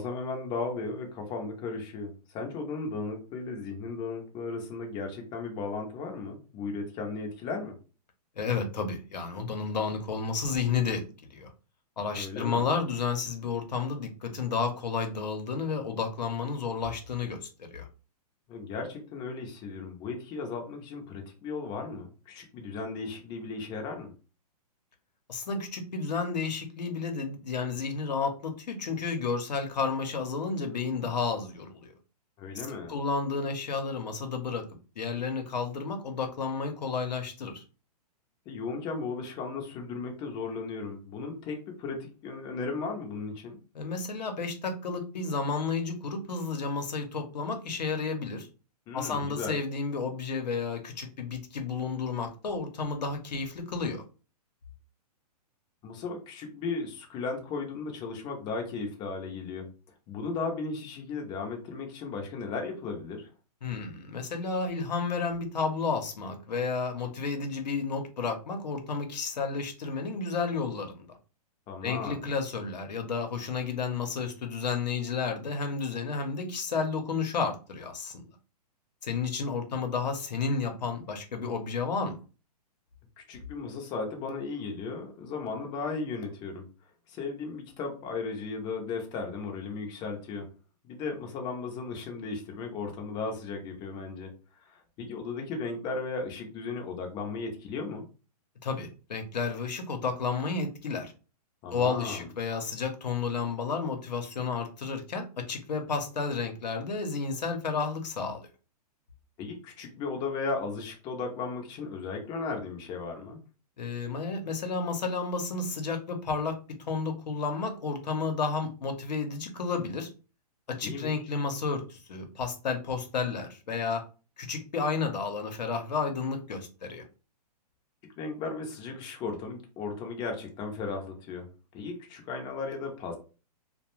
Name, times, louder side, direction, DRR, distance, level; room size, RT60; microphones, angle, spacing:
voice 1, 0.0-7.8 12.1-12.6 18.5-24.1 32.4-33.0 38.5-43.6 48.9-49.6 55.8-59.7 60.1-63.3 71.7-72.2 83.2-86.6 87.1-90.5 90.8-94.3 94.6-98.1 101.6-102.3 109.4-113.4 120.8-121.2 128.2-131.4 131.7-133.1, left 4 dB, 20° left, 2 dB, 0.5 m, -36 dB
voice 2, 8.4-11.0 11.3-11.5 12.0-17.9 25.3-31.9 32.9-34.6 35.0-37.6 43.7-48.5 48.9-54.0 63.6-71.2 71.8-78.2 79.0-82.2 98.6-101.1 101.7-108.5 113.8-116.6 116.9-120.1 120.7-124.0 124.4-127.0, left 4 dB, 90° left, 5 dB, 0.7 m, -31 dB
2.3 x 2.1 x 3.0 m, 0.34 s
hypercardioid pair, 140°, 21 cm